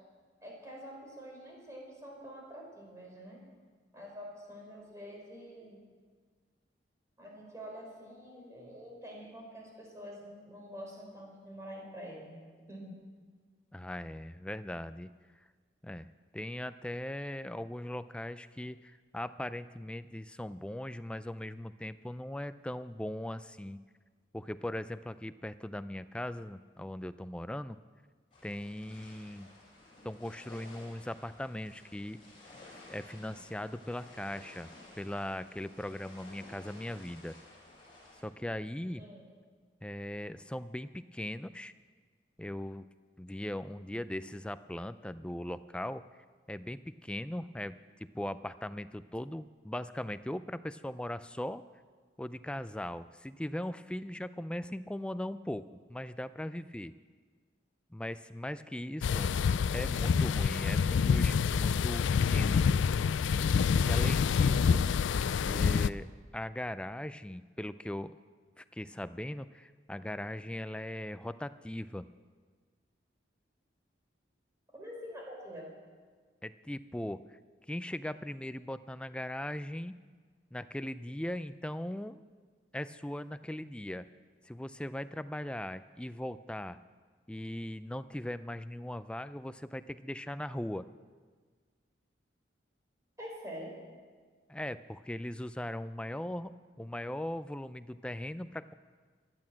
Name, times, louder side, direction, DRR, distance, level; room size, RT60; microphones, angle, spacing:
voice 1, 0.4-3.4 3.9-5.8 7.2-12.4 12.7-13.0 39.0-39.3 74.7-75.7 93.2-93.7, equal, 15° right, -2 dB, 3.9 m, -46 dB
voice 2, 13.7-15.1 15.8-16.1 16.3-23.8 24.3-27.8 28.4-29.5 30.0-32.2 32.7-34.7 35.0-37.4 38.2-39.0 39.8-41.7 42.4-42.9 43.2-46.0 46.5-51.6 52.2-56.9 57.9-59.3 59.7-62.6 63.8-64.8 65.5-68.1 68.6-72.1 76.4-77.4 77.7-80.0 80.5-82.2 82.7-84.1 84.4-86.8 87.3-90.9 94.5-98.7, left 1 dB, 5° left, 13 dB, 0.3 m, -39 dB
sound 1, 28.3-38.2, left 2 dB, 30° left, 5.4 m, -54 dB
sound 2, 59.0-65.9, left 6 dB, 85° left, 0.4 m, -27 dB
15.0 x 11.0 x 7.4 m, 1.5 s
head